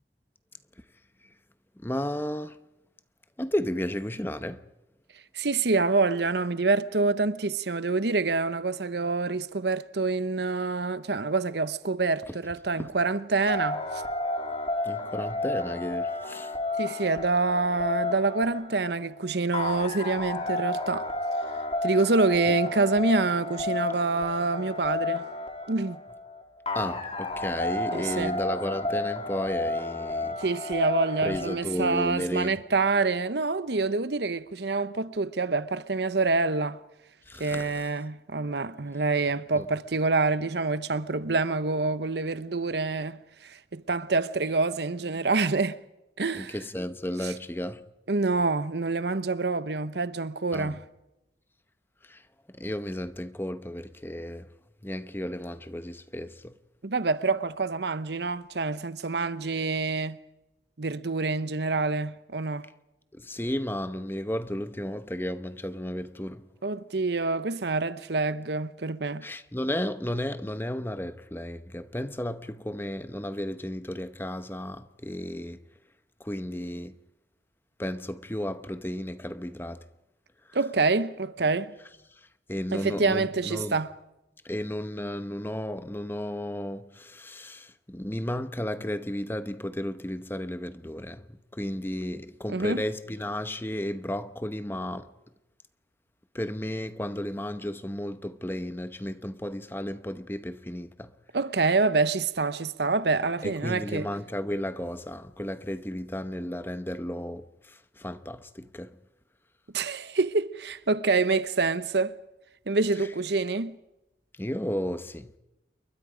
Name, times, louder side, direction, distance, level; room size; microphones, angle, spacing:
voice 1, 1.8-2.6 3.4-4.6 12.3-12.4 12.8-12.9 14.8-16.5 22.4-22.5 26.7-30.4 31.2-32.6 37.3-37.9 39.5-39.7 46.3-47.8 50.5-50.8 52.0-52.2 52.5-54.5 54.8-56.6 63.1-66.5 69.2-75.6 76.2-77.0 77.8-79.8 82.1-83.8 84.4-91.2 91.5-95.1 96.3-101.1 103.4-109.0 114.3-115.3, left 1 dB, 10° left, 0.9 m, -33 dB
voice 2, 5.3-14.0 16.8-21.1 21.8-25.2 25.7-26.0 27.9-28.3 30.4-36.8 37.4-45.8 46.2-46.5 47.2-47.3 48.1-50.8 56.8-60.2 60.8-62.7 66.6-69.2 80.5-81.7 82.7-83.9 92.5-92.8 101.3-104.1 109.7-112.2 112.7-113.8, right 3 dB, 65° right, 0.9 m, -26 dB
sound 1, 13.5-31.6, left 2 dB, 30° left, 2.6 m, -32 dB
29.0 x 23.0 x 5.1 m
head